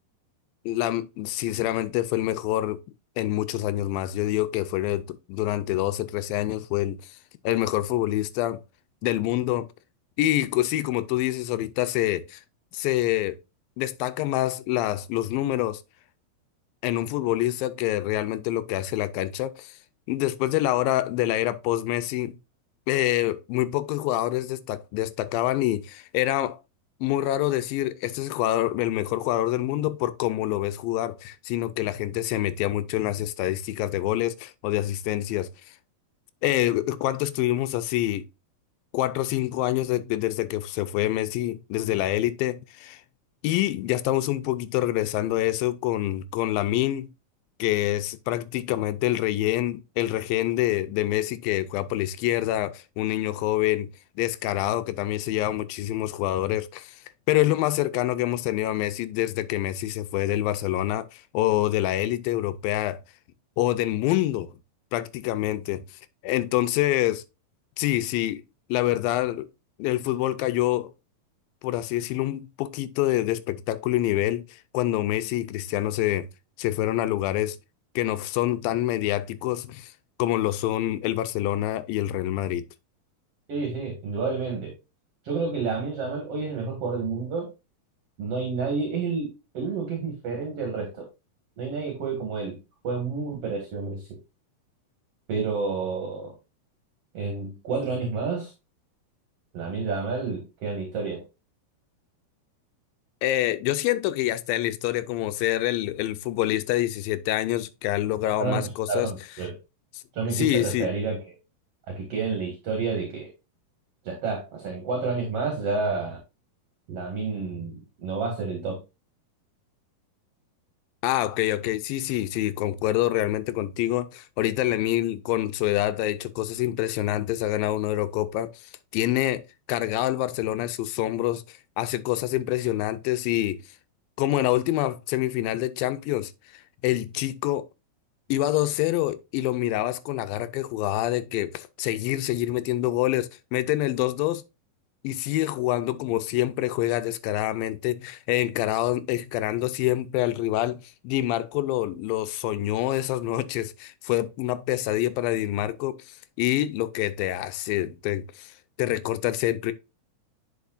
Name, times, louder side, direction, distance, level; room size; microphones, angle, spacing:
voice 1, 0.7-2.8 3.2-7.2 7.4-8.6 9.0-9.7 10.2-12.4 12.7-13.4 13.8-15.8 16.8-19.8 20.1-22.4 22.9-26.6 27.0-35.5 36.4-38.2 38.9-43.0 43.4-47.1 47.6-53.9 54.2-57.0 57.3-63.0 63.6-64.5 64.9-65.8 66.2-67.2 67.8-68.4 68.7-69.5 69.8-70.9 71.6-76.3 76.6-77.6 78.0-79.9 80.2-82.7 103.2-109.1 110.3-110.9 121.0-129.4 129.7-133.6 134.2-137.7 138.3-144.4 145.0-159.7, left 14 dB, 80° left, 2.2 m, -26 dB
voice 2, 83.5-84.7 85.2-87.5 88.2-91.1 91.6-92.6 92.8-94.1 95.3-96.3 97.1-98.5 99.5-101.2 108.4-109.6 110.1-111.2 111.9-113.3 114.0-116.2 116.9-118.8, right 4 dB, 45° right, 2.5 m, -29 dB
10.0 x 5.5 x 2.5 m
omnidirectional pair, 4.3 m